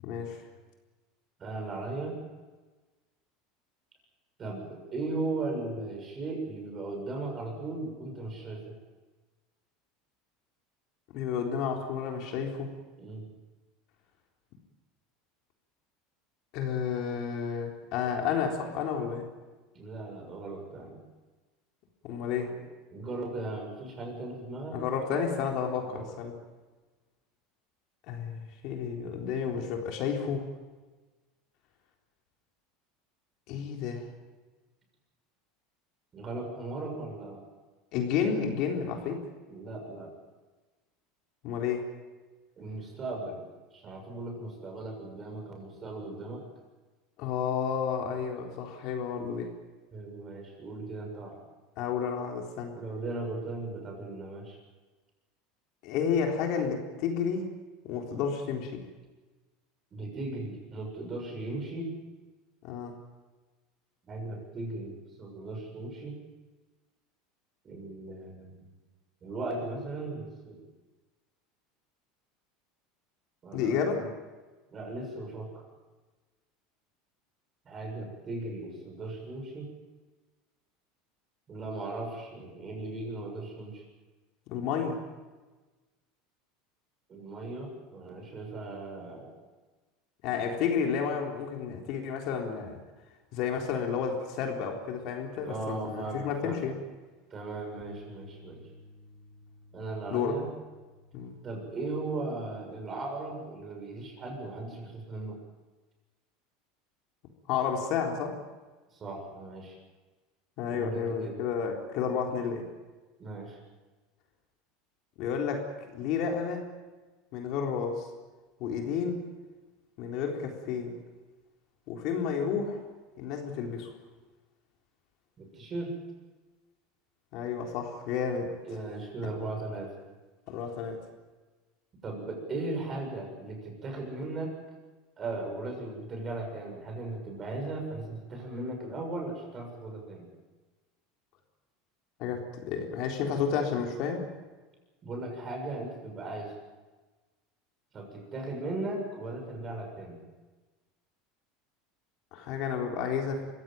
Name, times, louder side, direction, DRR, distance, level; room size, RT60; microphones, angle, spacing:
voice 1, 0.0-0.4 11.1-12.7 16.5-19.3 22.0-22.5 24.7-26.4 28.1-30.5 33.5-34.1 37.9-39.2 41.4-41.9 47.2-49.5 51.8-52.8 55.8-57.5 57.8-58.8 62.6-63.0 73.5-74.0 84.5-85.0 90.2-92.8 93.3-96.8 100.1-100.3 101.1-101.4 107.5-108.4 110.6-112.7 115.2-115.7 115.9-116.7 117.3-118.1 118.6-119.2 120.0-121.0 121.9-122.8 123.2-123.9 127.3-128.5 130.5-131.0 142.2-144.2 152.3-153.5, left 6 dB, 55° left, 2 dB, 3.9 m, -31 dB
voice 2, 1.4-2.2 4.4-8.8 13.0-13.3 19.7-21.0 22.5-22.6 22.9-24.8 25.9-26.0 36.1-37.4 39.5-40.1 42.6-43.4 43.7-46.4 49.9-51.4 52.8-54.6 59.9-61.9 64.1-66.2 67.6-68.7 69.2-70.6 73.4-74.1 74.7-75.6 77.6-79.7 81.5-83.8 87.1-89.4 95.4-96.6 97.3-98.6 99.7-100.5 101.4-105.4 108.9-109.8 110.7-111.4 113.2-113.6 125.4-126.0 128.7-129.9 132.0-134.5 135.2-140.3 145.0-146.5 147.9-150.2, right 2 dB, 25° right, 2 dB, 6.9 m, -37 dB
sound 1, 97.8-104.1, left 2 dB, 30° left, 3.8 m, -56 dB
23.5 x 16.5 x 9.2 m, 1.2 s
supercardioid pair, 145°, 0 cm